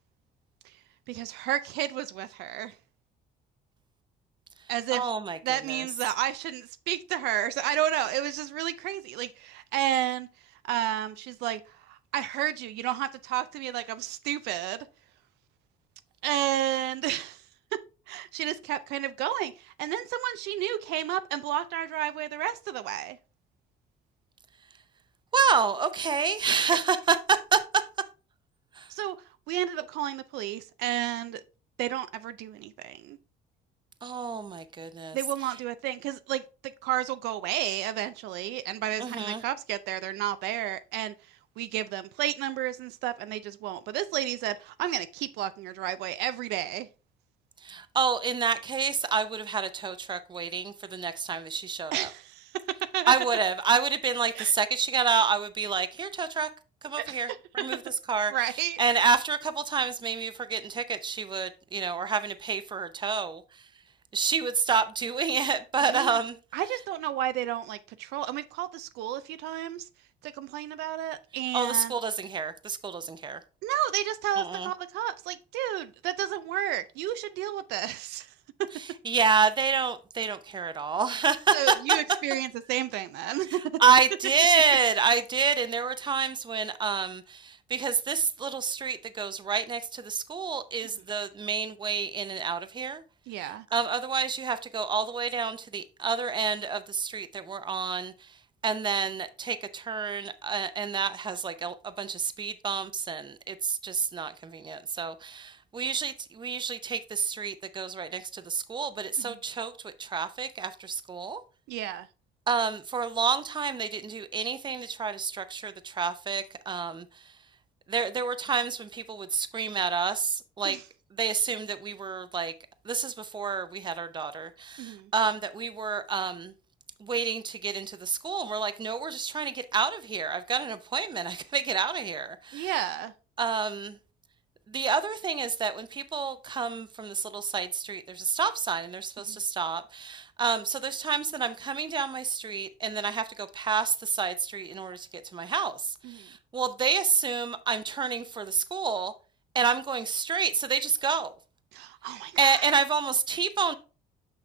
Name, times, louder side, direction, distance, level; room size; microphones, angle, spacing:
voice 1, 1.1-2.7 4.7-5.1 5.4-10.3 10.7-11.6 11.9-14.9 16.2-17.4 17.7-17.8 18.1-23.2 28.9-29.2 29.5-31.4 31.8-33.2 35.1-36.4 36.8-41.1 41.6-46.9 51.9-52.5 52.9-53.1 54.4-54.5 57.0-57.7 58.3-58.8 65.9-66.1 66.5-69.9 70.2-71.9 73.6-78.3 78.6-78.7 81.5-83.8 93.3-93.6 109.2-109.4 111.7-112.1 120.6-120.8 124.8-125.1 132.5-133.1 139.3-139.4 146.0-146.3 151.7-152.7, right 13 dB, 85° right, 0.4 m, -31 dB
voice 2, 4.9-5.8 25.3-27.6 28.8-28.9 34.0-35.2 39.0-39.4 47.6-52.1 53.1-56.5 56.8-57.3 57.5-57.8 58.1-58.3 58.8-63.4 64.1-66.4 71.5-73.4 74.4-74.7 78.8-81.7 83.8-93.0 93.4-98.3 98.6-111.4 112.5-117.1 117.9-120.8 121.2-122.5 122.8-126.5 127.0-132.8 133.4-134.0 134.7-149.1 149.5-151.3 152.4-153.8, right 6 dB, 25° right, 0.6 m, -28 dB
6.2 x 5.9 x 3.2 m
cardioid pair, 110°, 17 cm